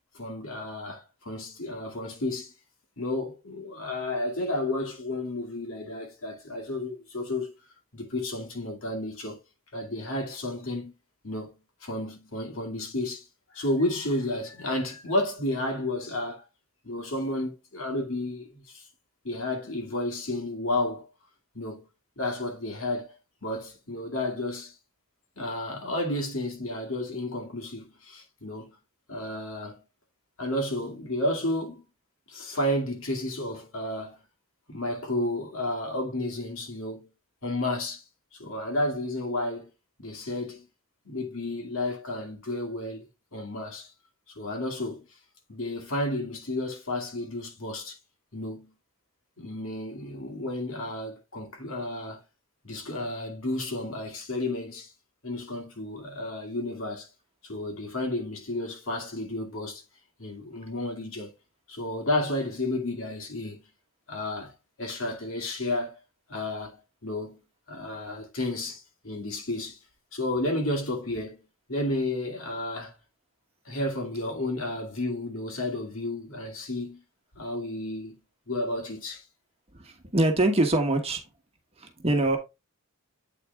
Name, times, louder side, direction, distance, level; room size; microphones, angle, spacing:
voice 1, 0.1-2.5 3.0-7.5 7.9-9.4 9.7-10.9 11.2-11.5 11.8-13.3 13.5-16.4 16.8-18.9 19.2-21.1 21.5-21.8 22.2-23.1 23.4-24.7 25.4-28.7 29.1-29.8 30.4-31.8 32.3-34.2 34.7-37.1 37.4-38.0 38.3-39.7 40.0-40.6 41.0-43.1 43.3-43.9 44.3-45.0 45.5-48.0 48.3-48.7 49.4-52.2 52.6-54.9 55.2-57.1 57.5-59.8 60.2-61.3 61.7-63.6 64.1-64.5 64.8-66.0 66.3-67.4 67.7-69.8 70.1-71.4 71.7-72.9 73.6-77.0 77.3-78.2 78.5-79.2, left 1 dB, 70° left, 2.5 m, -32 dB
voice 2, 79.8-81.2 81.8-82.4, right 1 dB, 30° right, 1.2 m, -24 dB
8.4 x 4.1 x 3.4 m
head